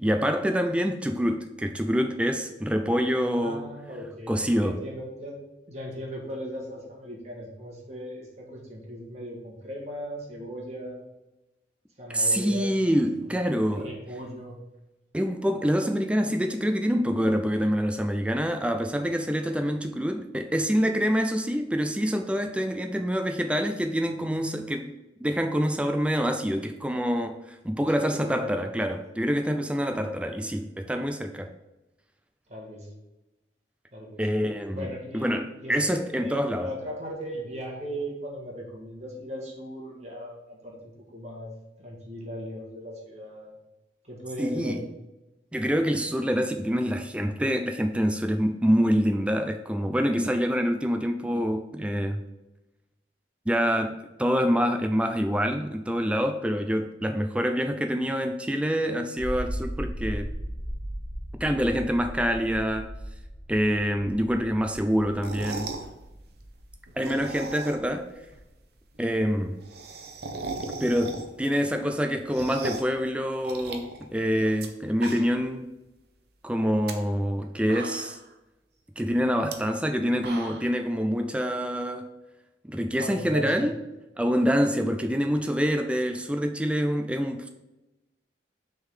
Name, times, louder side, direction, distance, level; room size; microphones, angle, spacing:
voice 1, 0.0-3.7 4.3-4.8 12.1-13.9 15.1-31.5 34.2-34.9 35.1-36.7 44.4-44.8 45.5-52.2 53.5-60.3 61.4-62.9 63.5-65.7 67.0-68.1 69.0-69.6 70.8-75.7 76.4-78.2 79.0-82.1 82.6-83.8 84.2-87.5, equal, 5° right, 0.4 m, -26 dB
voice 2, 3.2-5.3 5.7-11.0 12.0-12.7 13.3-13.4 13.7-14.6 28.0-28.6 32.5-32.9 33.9-34.3 34.7-41.5 41.8-43.6 44.0-44.9 83.0-83.6, equal, 40° right, 1.6 m, -38 dB
sound 1, 59.2-69.3, equal, 35° left, 1.5 m, -37 dB
sound 2, 65.1-65.9 66.9-68.0 68.3-68.4 68.6-68.7 68.9-69.0 69.3-71.5 71.9-73.0 73.4-74.7 74.9-75.5 75.9-76.0 76.6-76.9 77.4-77.5 77.7-78.3 79.4-79.5 80.0-80.8, right 3 dB, 60° right, 0.7 m, -37 dB
6.1 x 3.8 x 4.9 m
head